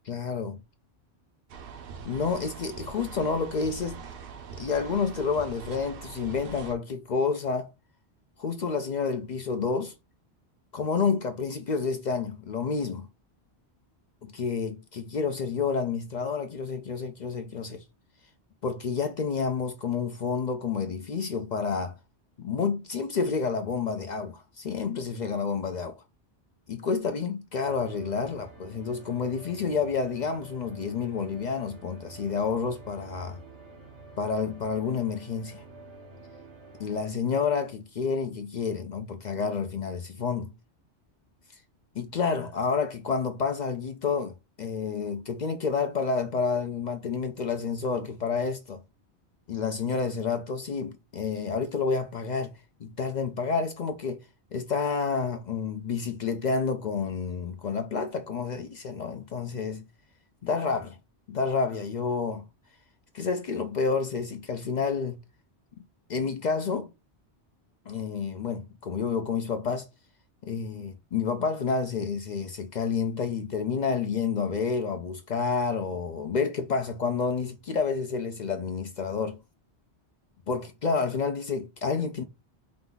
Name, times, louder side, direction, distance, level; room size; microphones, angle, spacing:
voice 1, 0.0-0.6 2.0-4.0 4.6-7.7 8.4-9.9 10.7-13.1 14.2-17.8 18.6-22.0 22.4-26.0 26.7-33.4 34.2-35.6 36.8-40.5 42.0-48.8 49.5-54.2 54.5-59.8 60.4-61.0 61.3-62.5 63.1-65.2 66.1-66.9 67.9-69.9 70.4-79.4 80.5-82.2, left 5 dB, 55° left, 0.5 m, -29 dB
sound 1, 1.5-6.7, right 6 dB, 65° right, 0.8 m, -42 dB
sound 2, 27.6-37.1, right 3 dB, 85° right, 1.3 m, -48 dB
4.8 x 2.3 x 3.8 m
omnidirectional pair, 1.1 m